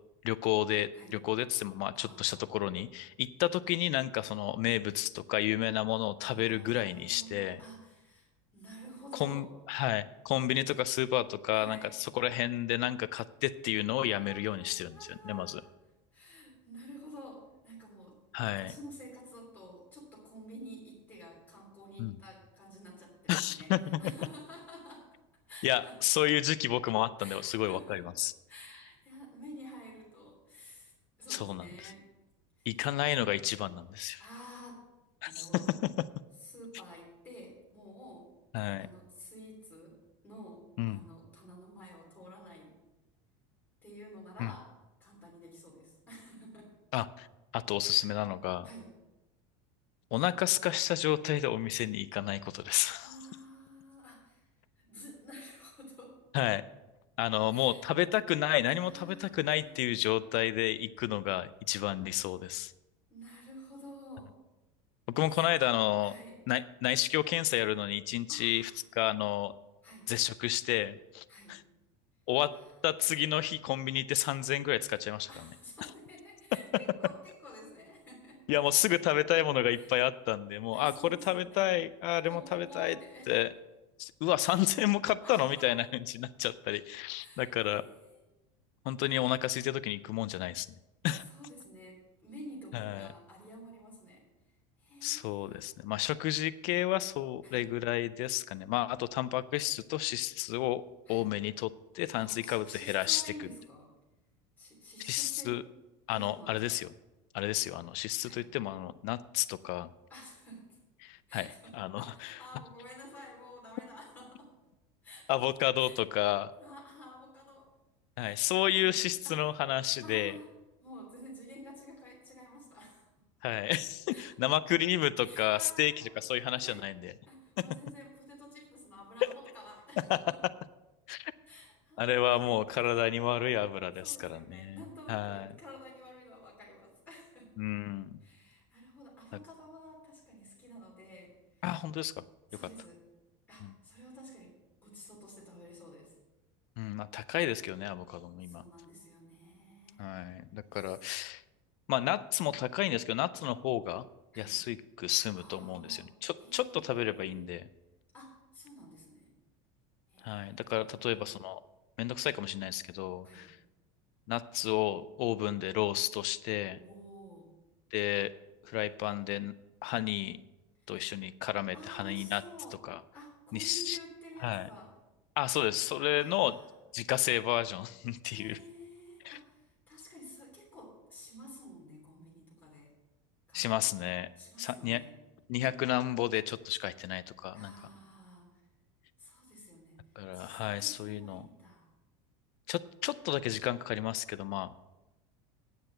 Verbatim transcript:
旅行で、旅行でっつってもまあちょっとしたところに行った時になんかその名物とか有名なものを食べるぐらいにして、あ、なるほコン、ど。はい、コンビニとかスーパーとかなんかそこら辺でなんか買ってっていうのをやめるようにしてるんですよね、まず。なるほど。なんかもう、はい。私の生活だと、ちょっとコンビニ行ってが観光に行っうん。た感じになっちゃってますね。いや、そういう時期僕もあったんで、すごいわかります。いや、目に入ると、そうですそうなんです。ね。行かないのが一番なんですよ。ああ、あの、スーパー行って、もう、あはい。の、スイーツの、うん。あの、棚の前を通らないっていうのなうん。ら、簡単にできそうです。あ、あとおすすめなのが、はい。お腹空かした状態でお店に行かないことです。ああ、ずなるほど。はい。あの、もう食べたくない、何も食べたくないっていう状態で行くのが一番理想です。なるほど。僕もこの間、あの、はい。内、内視鏡検査やるのにいちにちふつか、あの、はい。絶食して、はい。終わった次の日コンビニ行ってさんぜんえんぐらい使っちゃいましたからね。そうね。結構、結構ですね。いや、もうすぐ食べたいものがいっぱいあったんで、もう、あ、これ食べそうですよたい、あ、あね。れも食べたいっもう、ね。て、うわ、さんぜんえんも買ったのみたいな感じになっちゃったり。だから、本当にお腹空いた時に行くもんじゃないですね。そうですね。目には毒がい。有り余りますね。へそうですね。まあ、食事系はそれぐらいですかね。まあ、あと、タンパク質と脂質を多めにとって、炭水化物減ら脂質はいいんしていくみたいな。ですか？し脂脂質って質、あの、どういうあれですよ。あれですよ。あの、脂質はい。といっても、あの、ナッツとか、あ、はい。あの、あ、ごめんなさい。もうダメだ。アボカドとか、あ、アボカド。はい。そういう脂質の話で、ああ、もう全然次元が違い、違いました。はい。生クリームとか、ステーキとかそういう話じゃないんで。あ、もう全然ポテトチップスの油のことかなって。あれはもう体に悪い油ですからそうですね。なんね。となくは体に悪いのはわかります。い。うん。なるほど。アボカドは確かに好きなので、あ、本当ですか。よかった。そうです。あ、うん。それは確かにごちそうとして食べれそうです。うん、まあ高いですけどね、アボカドも今。そうなんですよね。はい。だから、まあナッツも高いんですけど、ナッツの方がはい。安く済むと思うんですよね。ちょ、ちょっと食べればいいんで。あ、そうなんですね。はい。だから例えばその、めんどくさいかもしれないですけど、はい。ナッツをオーブンでローストしおて、お。で、フライパンでハニーと一緒に絡めてハああ、美味しニーナッツとそう。かあ、にコンビニで売し、ってるやつはい。だ。あ、そうです。それの自家製バージョンっていう。へえ。あ、確かにそれ結構しますもんね、コンビニとかで買しまうと。すね。しますさ、に、よね。にひゃく何ぼでちょっとしか入ってないとか、なんか。ああ、そうですよね。だから、はい、自家製そういうの。がいいんだ。ちょ、ちょっとだけ時間かかりますけど、まあ、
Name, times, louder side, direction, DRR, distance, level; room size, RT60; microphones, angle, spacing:
voice 1, 0.2-7.6 9.2-15.0 15.2-15.6 18.3-18.7 22.0-22.1 23.3-24.0 25.6-28.3 31.3-31.6 32.7-34.2 35.2-35.5 38.5-38.9 40.8-41.0 44.4-44.5 46.9-47.3 47.5-48.7 50.1-53.1 56.3-56.6 57.2-62.7 65.1-66.1 66.5-69.5 70.1-71.6 72.3-72.5 72.8-75.3 78.5-83.0 83.3-83.5 84.0-87.8 88.9-90.7 91.0-91.2 92.7-93.1 95.0-100.8 101.1-101.7 101.9-103.2 105.0-105.6 106.1-106.9 107.3-109.9 111.0-111.5 111.7-112.3 115.3-116.5 118.2-120.3 123.4-127.1 130.1-130.2 131.1-131.3 132.0-134.8 135.1-135.5 137.6-138.2 141.6-142.2 143.6-143.7 146.8-148.6 150.0-151.4 151.9-154.1 154.4-157.6 160.2-161.6 162.0-163.5 164.3-166.8 167.9-168.3 168.6-169.5 169.8-170.4 170.9-172.4 172.8-173.0 173.5-174.0 174.4-174.7 175.4-176.6 176.9-178.6 179.3-179.4 183.5-184.3 184.6-185.0 185.5-187.7 190.2-191.4 192.7-194.7, left 16 dB, 45° left, 17 dB, 0.4 m, -31 dB
voice 2, 1.9-2.5 6.2-9.5 11.5-11.9 14.1-15.7 16.1-18.2 18.4-25.2 25.5-26.0 27.2-28.0 28.5-30.9 31.2-32.1 32.6-32.7 33.0-33.1 34.2-34.8 35.2-35.7 36.4-38.3 38.8-40.0 40.2-42.7 43.8-44.7 45.0-46.7 47.9-48.1 48.6-48.9 52.8-54.5 54.8-56.2 57.5-57.9 58.8-59.8 63.1-64.3 65.3-65.5 66.0-66.4 68.3-68.8 69.8-70.1 71.3-71.6 72.5-72.7 75.3-78.4 79.7-79.9 80.7-81.8 82.3-83.3 84.4-84.6 85.2-85.7 87.2-88.2 91.2-94.2 94.8-95.6 97.4-97.7 101.1-101.3 102.1-103.9 104.6-105.6 106.1-106.8 108.2-108.5 110.1-110.8 111.3-114.5 115.0-115.5 115.8-115.9 116.6-117.7 118.2-118.9 119.2-119.5 120.0-120.5 120.8-123.1 124.1-124.5 125.2-126.1 126.6-126.8 127.3-130.0 130.3-130.4 131.5-132.5 134.0-137.5 138.2-141.7 142.5-143.0 143.5-144.5 144.8-146.2 148.4-150.1 150.8-151.0 154.3-154.6 155.3-156.1 156.4-157.5 158.1-159.3 160.1-161.3 163.2-163.5 166.8-167.5 171.7-172.8 173.1-174.9 176.1-176.7 178.3-182.9 183.5-183.9 184.4-185.1 187.5-188.6 189.2-190.0 190.3-191.9, left 1 dB, 10° left, -4 dB, 3.2 m, -51 dB
9.6 x 6.8 x 7.6 m, 1.0 s
cardioid pair, 180°, 15 cm